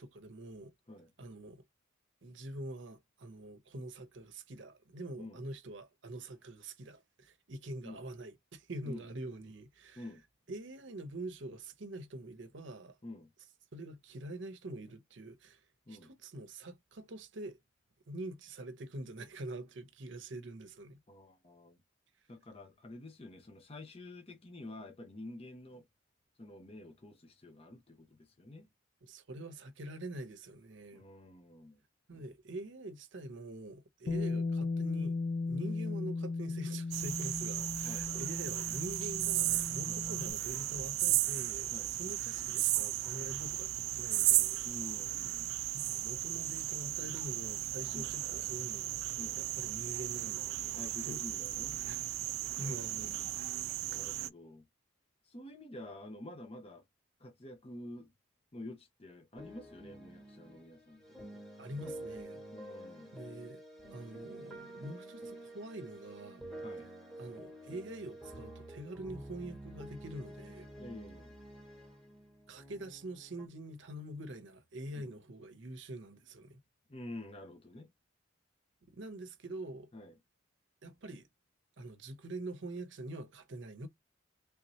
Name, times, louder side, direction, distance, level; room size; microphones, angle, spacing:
voice 1, 0.0-0.7 1.2-1.6 2.2-10.1 10.5-13.0 13.7-15.6 15.9-17.6 18.1-21.0 29.0-31.1 32.1-35.2 35.5-44.7 45.7-51.2 51.9-53.3 61.6-62.4 63.1-63.6 63.9-66.4 67.2-70.7 72.5-76.6 78.9-79.9 80.8-81.3 81.8-83.9, right 1 dB, 60° right, 0.7 m, -45 dB
voice 2, 21.1-21.8 22.3-25.8 26.4-28.7 30.9-31.8 37.8-38.2 39.9-40.0 41.7-41.9 44.6-45.5 47.9-48.1 49.2-49.4 50.7-51.8 52.6-53.1 53.8-54.6 55.2-56.8 57.2-58.1 58.5-61.4 62.5-63.2 66.6-66.9 70.8-71.3 75.0-75.2 76.9-77.9 79.9-80.2, left 1 dB, 30° left, 0.7 m, -49 dB
Bass guitar, 34.1-40.3, left 3 dB, 65° left, 0.5 m, -37 dB
sound 1, 36.9-54.3, right 15 dB, 90° right, 0.4 m, -35 dB
sound 2, 59.4-73.5, right 1 dB, 5° left, 1.4 m, -49 dB
3.4 x 2.7 x 3.0 m
head